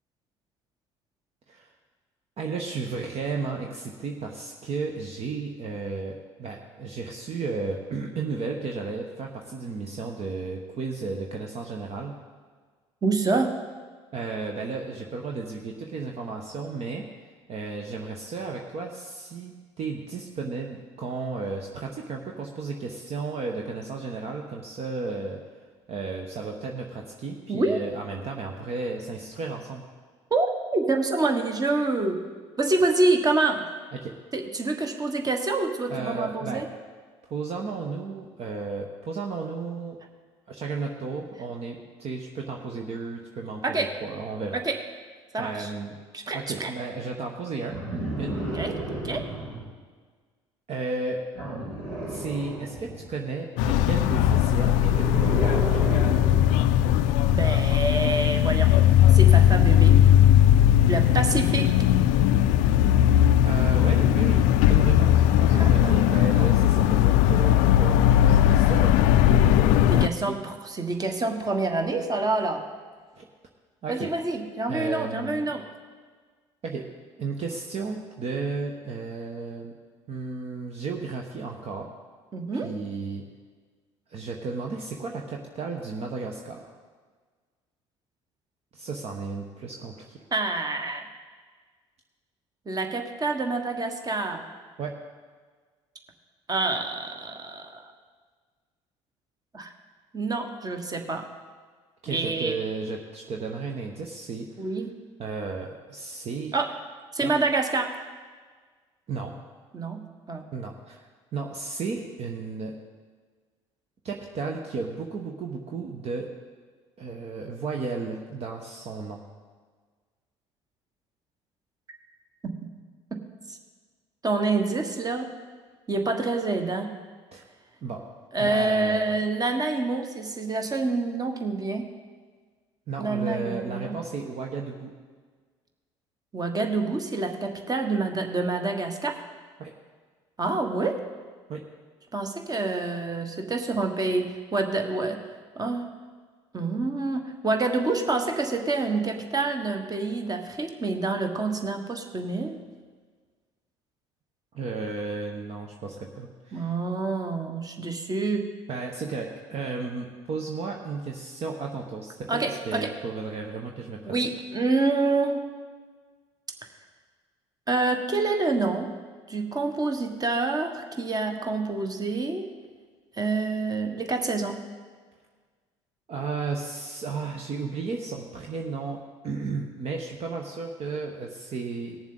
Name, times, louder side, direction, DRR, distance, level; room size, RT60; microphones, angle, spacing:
voice 1, 2.4-12.2 14.1-17.1 17.5-29.8 33.9-34.1 35.9-36.7 37.2-40.0 40.5-44.6 45.4-45.9 46.3-47.8 48.2-48.4 50.7-51.2 52.0-55.9 63.4-70.4 73.2-73.3 73.8-74.1 74.7-75.5 76.6-76.9 77.2-79.8 80.1-81.9 82.6-83.2 84.1-86.7 88.7-90.2 94.8-95.0 102.0-104.8 105.2-106.5 107.2-107.3 109.1-109.4 110.5-111.1 111.3-112.8 114.0-116.3 117.0-119.2 127.3-127.4 127.8-128.0 128.4-129.2 130.7-130.8 132.9-134.9 139.6-139.7 141.5-141.6 154.5-156.7 158.7-164.1 176.1-182.0, right 4 dB, 45° right, 2 dB, 1.0 m, -34 dB
voice 2, 13.0-13.5 27.5-27.8 30.3-32.2 32.6-33.6 34.3-36.6 43.6-43.9 44.6-44.7 45.3-45.7 46.1-46.7 48.5-49.2 57.3-58.7 59.1-59.9 60.9-61.7 65.5-66.5 69.9-72.6 73.9-75.6 82.3-82.7 90.3-91.0 92.6-94.5 96.5-97.9 99.5-99.7 100.1-101.2 102.1-102.5 104.6-104.9 106.5-106.7 107.1-107.9 109.7-110.0 110.3-110.4 122.4-122.5 123.5-123.6 124.2-125.3 125.9-126.9 128.3-131.9 133.0-133.9 136.3-139.2 140.4-141.0 142.1-145.2 145.6-145.8 146.5-152.6 156.5-158.4 162.3-162.9 164.0-165.4 167.7-168.9 169.3-172.4 173.1-174.6, right 3 dB, 25° right, 4 dB, 1.4 m, -27 dB
sound 1, 47.7-49.7 51.3-53.1 54.4-56.7 58.0-58.1, right 1 dB, 80° right, 4.0 m, -32 dB
sound 2, 53.6-70.1, left 11 dB, 60° left, 0.4 m, -19 dB
18.5 x 7.1 x 3.8 m, 1.5 s
figure-of-eight pair, 60°, 15 cm